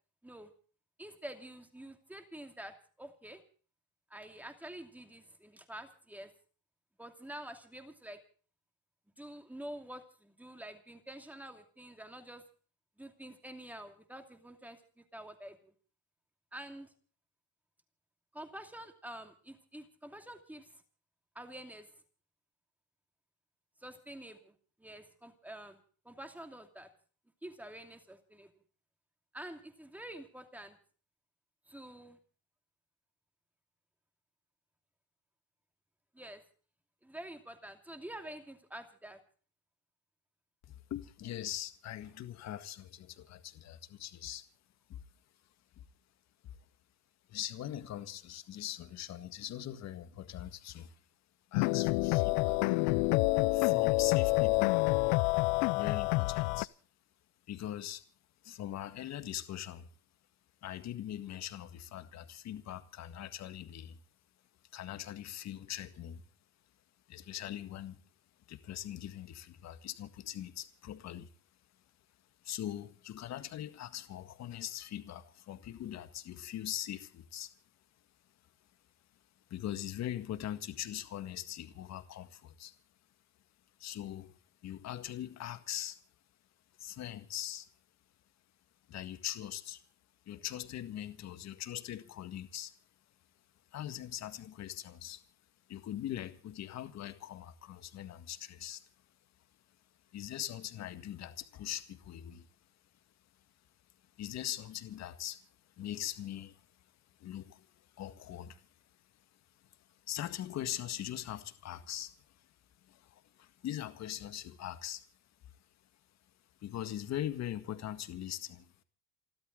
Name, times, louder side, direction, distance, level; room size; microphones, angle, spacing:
voice 1, 1.0-3.4 4.1-6.3 7.0-8.2 9.2-12.4 13.0-15.7 16.5-16.9 18.3-20.7 21.3-21.9 23.8-24.5 24.8-25.8 26.0-26.9 27.4-28.5 29.3-30.8 31.7-32.2 36.1-36.4 37.0-39.2, right 1 dB, 5° right, 2.6 m, -48 dB
voice 2, 40.7-44.4 44.9-45.0 45.8-45.9 47.3-51.0 51.5-52.8 53.5-55.4 55.7-56.7 57.5-58.0 58.4-59.9 60.6-64.0 64.7-66.2 67.1-68.0 68.5-71.3 72.4-77.5 79.5-82.7 83.8-84.3 84.6-86.0 86.8-87.7 88.9-89.8 90.3-92.7 93.7-95.2 95.7-98.8 100.1-102.5 104.2-105.5 105.8-106.6 107.2-107.7 107.9-108.7 110.1-112.5 112.8-115.0 116.6-118.7, left 12 dB, 40° left, 1.8 m, -41 dB
sound 1, 51.5-56.6, left 24 dB, 70° left, 0.7 m, -28 dB
29.0 x 12.5 x 3.8 m
cardioid pair, 150°, 40 cm